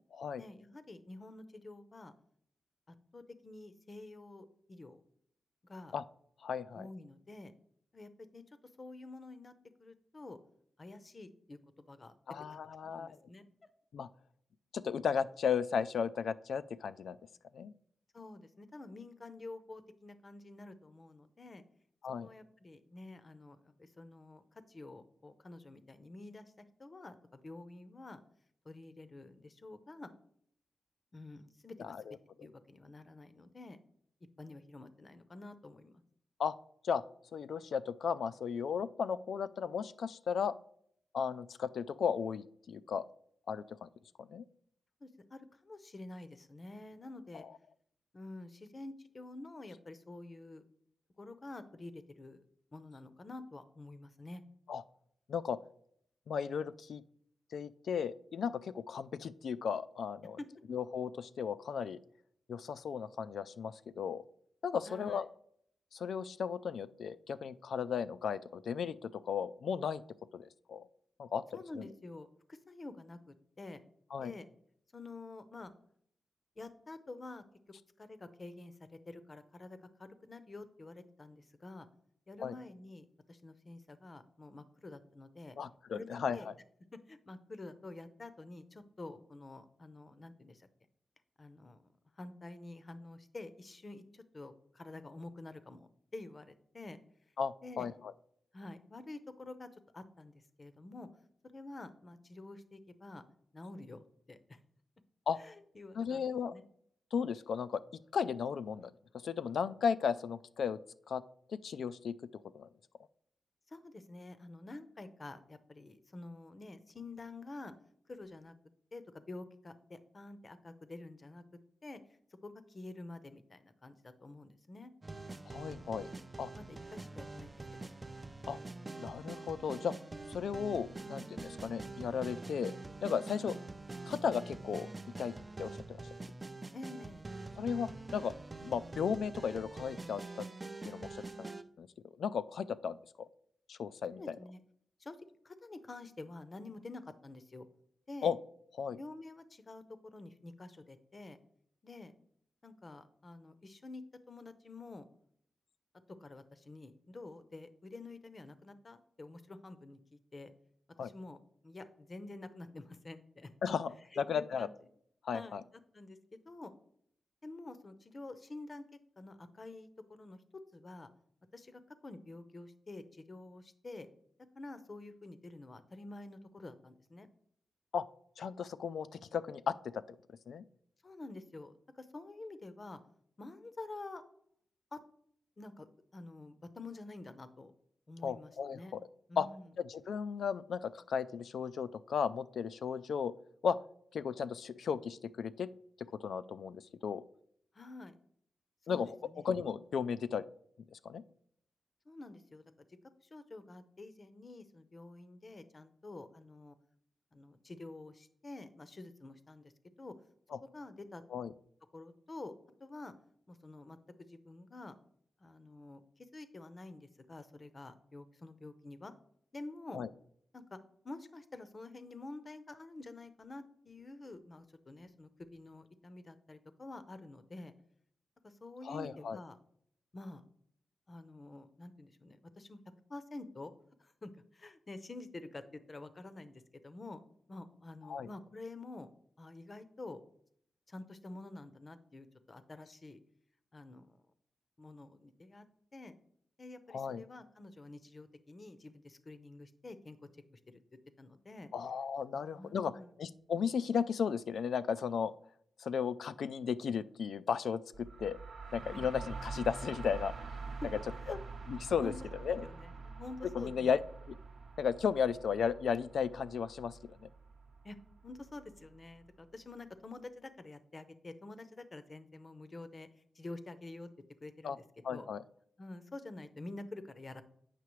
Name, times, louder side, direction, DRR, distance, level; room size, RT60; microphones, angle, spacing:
voice 1, 0.4-2.1 2.9-5.0 5.6-5.9 6.7-7.5 7.9-8.4 8.8-9.5 9.8-10.4 10.8-12.5 12.8-13.4 18.1-21.6 22.2-28.2 28.6-30.1 31.1-31.9 32.4-33.8 34.4-36.0 45.0-47.4 48.1-50.6 51.2-52.4 52.7-54.4 60.4-60.5 64.9-65.2 71.5-73.8 74.2-74.4 74.9-75.7 76.6-77.4 78.0-81.9 82.3-85.5 85.9-86.5 87.1-90.7 91.4-91.8 92.2-97.0 97.6-97.9 98.5-101.1 101.5-103.2 103.5-104.6 105.4-106.6 113.7-117.7 118.1-118.5 118.9-121.4 121.8-122.0 122.4-124.9 125.6-125.9 126.5-127.6 133.4-133.6 136.7-137.3 144.2-144.6 145.0-145.2 145.4-147.7 148.1-148.3 148.9-151.4 151.8-152.1 152.6-155.0 156.2-160.5 161.0-163.5 164.1-164.7 165.3-165.6 165.9-166.2 166.4-166.7 167.4-168.8 169.2-171.1 171.5-174.1 174.5-177.3 181.0-183.0 183.4-184.2 184.9-185.0 185.6-185.9 186.1-187.7 188.1-188.9 189.3-189.7 197.7-198.1 198.9-199.5 202.1-202.9 203.2-206.8 207.3-209.7 210.0-210.1 210.6-211.2 211.9-212.5 212.8-213.1 213.5-214.0 214.3-214.9 215.4-219.1 219.5-220.0 220.5-220.8 221.0-227.7 228.4-229.6 230.1-230.4 231.1-232.8 233.1-233.7 234.0-237.2 237.5-239.1 239.4-240.2 240.9-243.2 243.7-244.2 244.8-245.6 245.9-246.1 246.6-250.2 250.7-250.8 251.2-251.7 252.3-253.1 258.9-259.0 260.8-260.9 261.2-261.4 262.0-264.0 267.8-268.0 268.2-273.1 273.3-274.1 274.4-274.8 275.1-275.3 275.8-277.4, left 2 dB, 40° left, 11 dB, 0.7 m, -49 dB
voice 2, 6.4-6.9 12.3-13.2 13.9-14.1 14.7-17.2 17.5-17.7 22.0-22.3 31.8-32.2 36.4-36.5 36.8-37.0 37.3-40.5 41.1-43.1 43.5-43.9 44.2-44.4 54.7-54.8 55.3-55.6 56.3-57.0 57.5-60.4 60.7-62.0 62.5-64.2 64.6-65.3 65.9-70.0 70.3-70.9 71.2-71.6 74.1-74.3 82.4-82.5 85.6-86.4 97.4-97.9 105.3-105.4 106.0-106.5 107.1-107.8 108.1-108.9 109.2-110.8 111.1-111.2 111.5-112.2 112.5-112.7 125.5-126.1 126.4-126.5 128.5-128.6 129.0-129.9 130.3-132.7 133.0-133.5 134.1-134.9 135.2-136.0 137.6-138.3 138.6-140.5 140.8-141.5 141.8-141.9 142.2-143.3 143.7-144.3 148.2-148.4 148.8-149.0 161.0-161.1 163.6-164.7 165.2-165.6 177.9-178.0 178.4-179.1 179.3-180.0 180.5-180.6 188.2-189.0 189.4-189.5 189.8-193.3 193.6-193.8 194.1-195.7 196.0-197.2 198.9-199.1 199.4-200.4 200.9-201.2 211.3-211.5 219.9-220.1 228.9-229.4 238.1-238.3 246.9-247.2 251.7-252.9 253.2-255.4 255.8-258.4 258.7-260.3 261.7-262.1 262.4-262.6 263.5-264.0 264.8-267.3 274.6-274.8 275.0-275.4, left 7 dB, 80° left, 15 dB, 0.3 m, -35 dB
sound 1, 125.0-141.6, right 3 dB, 25° right, 0.5 m, -45 dB
sound 2, 257.9-269.6, right 4 dB, 70° right, 0.8 m, -46 dB
8.3 x 5.7 x 3.1 m, 0.66 s
cardioid pair, 80°, 0 cm